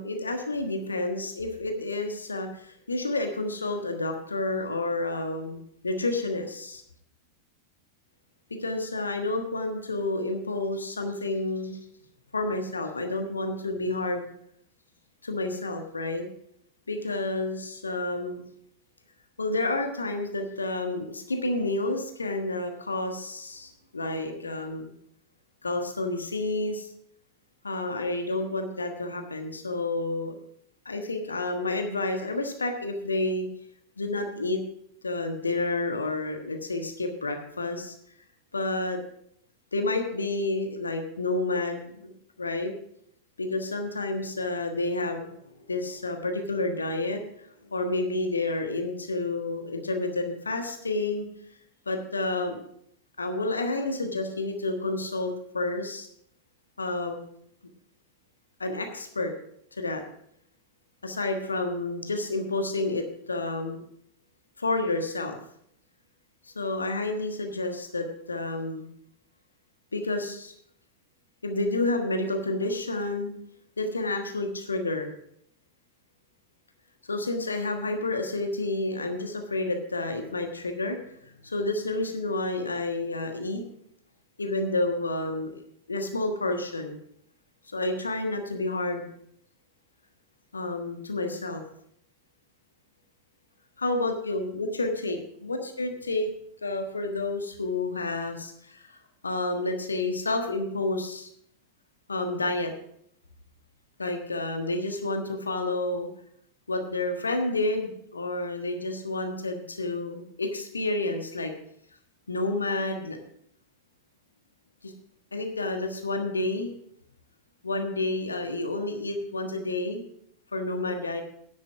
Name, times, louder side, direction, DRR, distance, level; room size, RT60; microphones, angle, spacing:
voice 1, 0.0-6.8 8.6-11.8 12.3-14.3 15.2-16.3 16.9-18.4 19.4-24.9 25.6-26.9 27.6-30.3 30.8-33.5 34.0-34.6 35.0-37.9 38.5-39.0 39.7-42.1 42.4-42.7 43.4-45.3 45.7-47.2 47.7-51.3 51.9-52.6 53.2-56.1 56.8-57.2 58.6-59.3 59.7-60.0 61.0-63.8 64.6-65.4 66.5-68.9 69.9-70.5 71.4-73.3 73.8-75.1 77.1-83.7 84.4-85.6 85.9-87.0 87.7-89.1 90.5-91.6 93.8-96.3 96.6-99.0 99.2-101.3 102.1-102.7 104.0-106.1 106.7-111.5 112.3-113.2 114.8-114.9 115.3-116.7 117.6-120.0 120.5-121.2, left 2 dB, 75° left, 5 dB, 1.4 m, -30 dB
10.0 x 8.3 x 5.9 m, 0.70 s
figure-of-eight pair, 90°, 0 cm